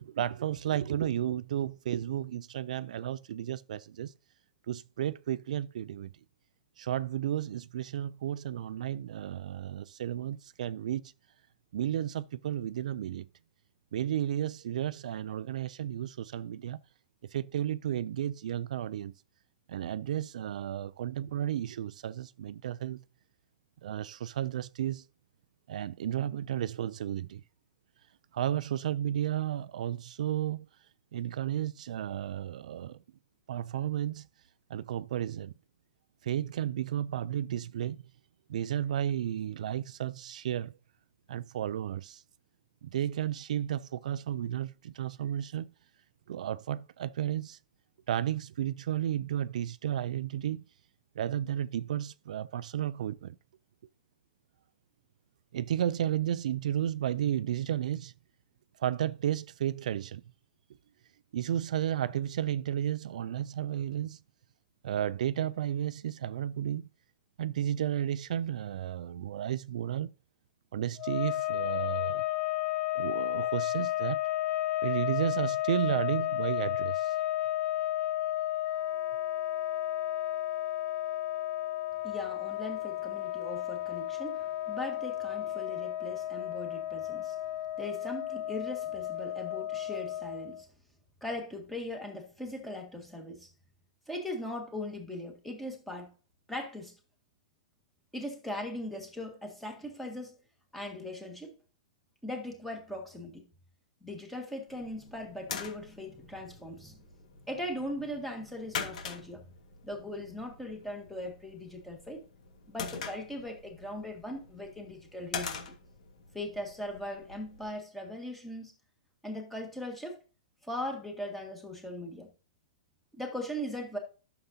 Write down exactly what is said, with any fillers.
Platforms like you know YouTube, Facebook, Instagram allows religious messages to spread quickly and creativity. Short videos, inspirational quotes, and online uh, sermons can reach millions of people within a minute. Many religious leaders and organizations use social media effectively to engage younger audience and address uh, contemporary issues such as mental health, uh, social justice, and environmental responsibility. However, social media also encourage uh, performance and comparison. Faith can become a public display measured by likes, such share, and followers. They can shift the focus from inner transformation to outward appearance, turning spiritually into a digital identity rather than a deeper uh, personal commitment. Ethical challenges introduced by the digital age further test faith tradition. Issues such as artificial intelligence, online surveillance, uh, data privacy, cyberbullying, and digital addiction uh, rise moral honesty if uh, w- questions that religions are still learning by address. Yeah, online faith community offer connection, but they can't fully replace embodied presence. There is something irreplaceable about shared silence, collective prayer, and the physical act of service. Faith is not only believed, it is part practiced. It is carried in gesture as sacrifices and relationship that require proximity. Digital faith can inspire, but lived faith transforms. Yet I don't believe the answer is nostalgia. The goal is not to return to a pre digital faith, but to cultivate a grounded one within digital reality. Faith has survived empires, revolutions, and the cultural shift far greater than the social media. The question isn't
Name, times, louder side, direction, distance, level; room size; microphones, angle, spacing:
voice 1, 0.0-4.1 4.7-6.1 6.8-11.0 11.7-13.3 13.9-16.8 17.3-19.1 19.7-23.0 23.8-25.1 25.7-27.4 28.3-30.7 31.1-33.0 33.5-34.3 34.7-35.5 36.2-38.0 38.5-40.7 41.3-42.2 42.8-45.7 46.3-47.6 48.1-50.6 51.2-53.4 55.5-58.1 58.8-60.2 61.3-64.2 64.8-66.9 67.4-70.1 70.7-72.2 72.9-74.2 74.8-77.2, right 11 dB, 65° right, 0.3 m, -33 dB
sound 1, 71.0-90.6, left 14 dB, 25° left, 0.5 m, -33 dB
voice 2, 82.0-87.4 87.8-90.7 91.2-93.5 94.1-96.1 96.5-96.9 98.1-100.3 100.7-101.6 102.2-103.4 104.0-107.0 107.5-109.4 109.8-112.3 112.7-115.6 116.3-118.7 119.2-120.2 120.6-122.3 123.1-124.0, left 1 dB, 5° left, 1.8 m, -39 dB
sound 2, 104.7-117.8, left 6 dB, 65° left, 2.7 m, -44 dB
11.5 x 6.9 x 2.7 m
hypercardioid pair, 170°, 4 cm